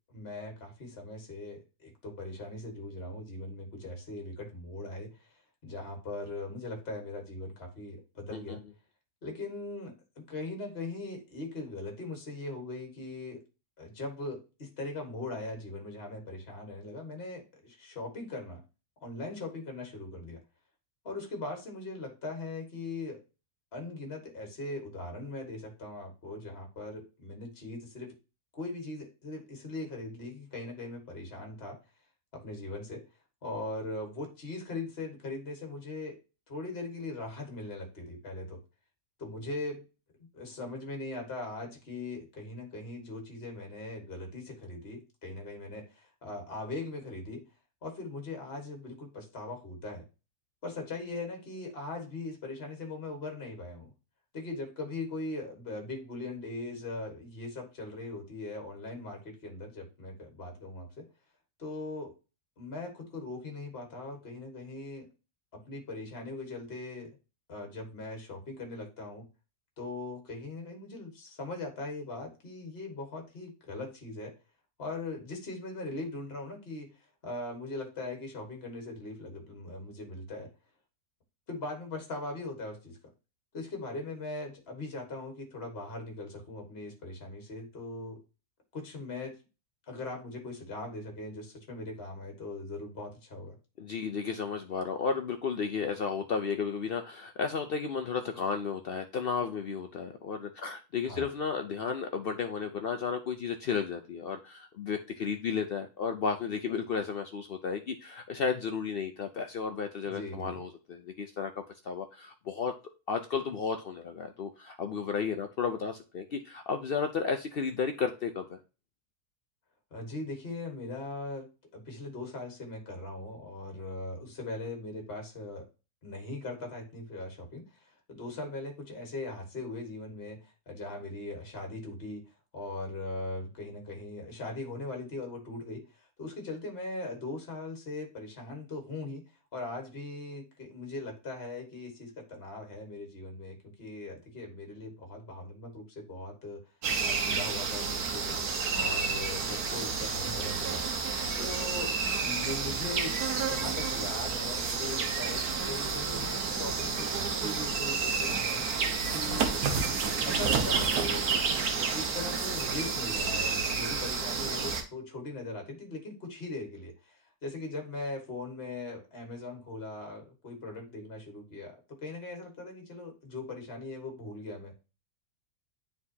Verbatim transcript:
मैं काफ़ी समय से एक तो परेशानी से जूझ रहा हूँ, जीवन में कुछ ऐसे विकट मोड़ आए, जहाँ पर मुझे लगता है मेरा जीवन काफ़ी बदल हुँ, हुँ, गया। हुँ। लेकिन कहीं न कहीं एक गलती मुझसे ये हो गई कि अ, जब इस तरह का मोड़ आया जीवन में जहाँ मैं परेशान रहने लगा, मैंने शॉपिंग करना, ऑनलाइन शॉपिंग करना शुरू कर दिया। और उसके बाद से मुझे लगता है कि अनगिनत ऐसे उदाहरण मैं दे सकता हूँ आपको, जहाँ पर मैंने चीज़ सिर्फ़ कोई भी चीज़ सिर्फ़ इसलिए खरीद ली कि कहीं न कहीं मैं परेशान था अपने जीवन से, और वो चीज़ खरीद से खरीदने से मुझे थोड़ी देर के लिए राहत मिलने लगती थी पहले तो। तो मुझे समझ में नहीं आता आज कि कहीं न कहीं जो चीज़ें मैंने गलती से खरीदी, कहीं न कहीं मैंने अ, आवेग में खरीदी, और फिर मुझे आज बिल्कुल पछतावा होता है। पर सच्चाई ये है ना कि आज भी इस परेशानी से वो मैं उभर नहीं पाया हूँ। देखिए, जब कभी कोई ब बिग बुलियन डेज़ अ, ये सब चल रही होती है ऑनलाइन मार्केट के अंदर, जब मैं क बात कहूँ आपसे, तो मैं खुद को रोक ही नहीं पाता, और कहीं न कहीं अपनी परेशानियों के चलते अ, जब मैं शॉपिंग करने लगता हूँ, तो कहीं न कहीं मुझे समझ आता है ये बात कि ये बहुत ही गलत चीज़ है। और जिस चीज़ में मैं रिलीफ़ ढूँढ रहा हूँ ना कि अ, मुझे लगता है कि शॉपिंग करने से रिलीफ़ लग म मुझे मिलता है, फिर बाद में पछतावा भी होता है उस चीज़ का। तो इसके बारे में मैं च अभी चाहता हूँ कि थोड़ा बाहर निकल सकूँ अपनी इस परेशानी से, तो कुछ मैं अगर आप मुझे कोई सुझाव दे सकें जो सच में मेरे काम आए, तो ज़रूर बहुत अच्छा होगा। जी, देखिए समझ पा रहा हूँ और बिल्कुल देखिए ऐसा होता भी है कभी-कभी ना ऐसा होता है कि मन थोड़ा थकान में होता है, तनाव में भी होता है और देखिए हाँ, सिर्फ़ ना ध्यान बँटे होने पर ना अचानक कोई चीज़ अच्छी लग जाती है और व्यक्ति खरीद भी लेता है और बाद में देखिए बिल्कुल ऐसा महसूस होता है कि शायद ज़रूरी नहीं था, पैसे और बेहतर जगह जी, इस्तेमाल जी। हो सकते हैं। देखिए इस तरह का पछतावा बहुत आजकल तो बहुत होने लगा है, तो आप घबराइए ना, थोड़ा बता सकते हैं कि आप ज़्यादातर ऐसी खरीदारी करते कब हैं? अ, जी देखिए, मेरा पिछले दो साल से मैं कर रहा हूँ, और अ, उससे पहले मेरे पास अ, नहीं करता था इतनी फ शॉपिंग। तो दो साल पहले कुछ ऐसे हादसे हुए जीवन में, अ, जहाँ मेरी शादी टूटी, और अ, कहीं न कहीं शादी होने वाली थी और वो टूट गई। तो उसके चलते मैं दो साल से परेशान तो हूँ ही, और आज भी क मुझे लगता है कि इस चीज़ का तनाव है मेरे जीवन में, क्योंकि देखिए मेरे लिए बहुत भावनात्मक रूप से बहुत अ, जुड़ा हुआ था उस रिश्ते से, और जब वो रिश्ता टूट गया, तो मैं मुझे जहाँ तक याद है, मुझे लगता है कि वो मैं सिर्फ़ शॉपिंग के उसके लिए तो करते रहा हूँ कि ऐसा लगता है कि एक तरह से रिलीफ़ मिल रहा है। मेरी परेशानी मुझे तो छोटी नज़र आती थी, लेकिन कुछ ही देर के लिए। जैसे कि जब मैं फ़ोन में अमेज़न खोला, कोई प्रोडक्ट देखना शुरू किया, तो कहीं न कहीं ऐसा लगता था कि चलो जो परेशानी है वो भूल गया मैं।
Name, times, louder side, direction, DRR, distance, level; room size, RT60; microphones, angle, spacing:
voice 1, 0.1-5.3 5.6-8.6 9.2-13.4 13.8-18.6 19.0-20.4 21.0-23.2 23.7-28.1 28.5-31.8 32.3-33.0 33.4-36.2 36.5-38.6 39.2-39.8 40.2-47.4 47.8-50.1 50.6-53.9 54.3-61.1 61.6-62.1 62.6-65.1 65.5-67.1 67.5-69.3 69.8-74.3 74.8-76.9 77.2-80.5 81.5-83.0 83.5-88.2 88.7-89.4 89.9-93.6 101.1-101.3 110.1-110.6 119.9-125.7 126.0-132.2 132.5-139.2 139.5-146.6 147.0-148.4 148.7-150.9 151.4-159.6 160.2-161.3 161.9-174.7, left 2 dB, 40° left, 3 dB, 1.8 m, -40 dB
voice 2, 93.8-111.5 111.8-112.7 113.1-118.6, left 5 dB, 70° left, 6 dB, 0.5 m, -33 dB
sound 1, 146.8-164.8, right 5 dB, 75° right, 1.4 m, -30 dB
sound 2, 148.4-158.9, equal, 15° right, 4.0 m, -52 dB
9.6 x 3.8 x 2.6 m, 0.31 s
omnidirectional pair, 1.6 m